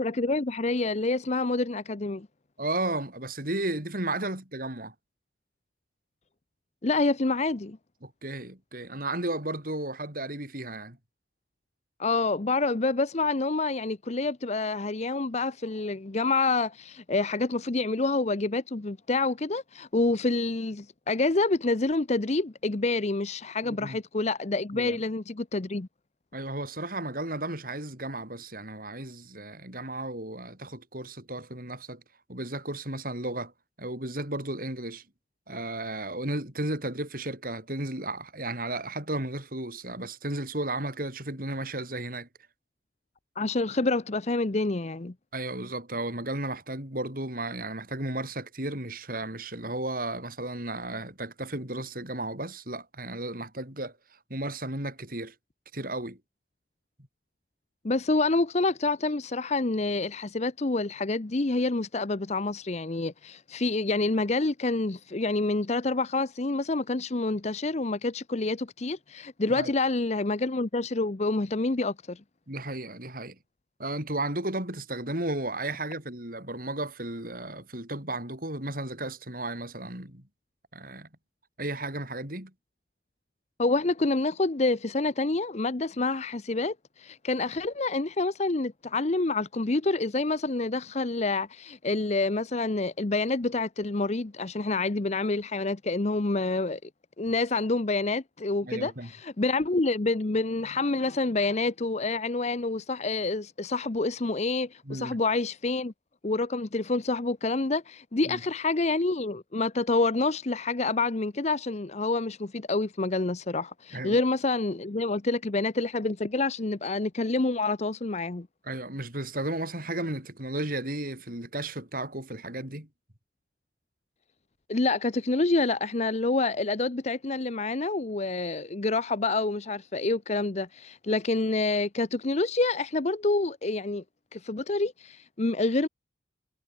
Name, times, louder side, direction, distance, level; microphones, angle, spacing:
voice 1, 0.0-2.3 6.8-7.8 12.0-25.9 43.4-45.1 57.8-72.2 83.6-96.9 97.2-105.9 106.2-118.5 124.7-134.0 134.3-135.9, left 3 dB, 35° left, 0.7 m, -27 dB
voice 2, 2.6-4.9 8.0-11.0 23.6-24.0 24.7-25.0 26.3-32.0 32.3-33.5 33.8-35.0 35.5-42.3 45.3-54.0 54.3-55.3 55.7-56.2 69.5-69.7 72.5-73.4 73.8-80.2 80.7-81.1 81.6-82.5 98.6-99.1 104.9-105.2 108.2-108.4 113.9-114.2 118.6-122.9, right 2 dB, 50° right, 7.5 m, -34 dB
head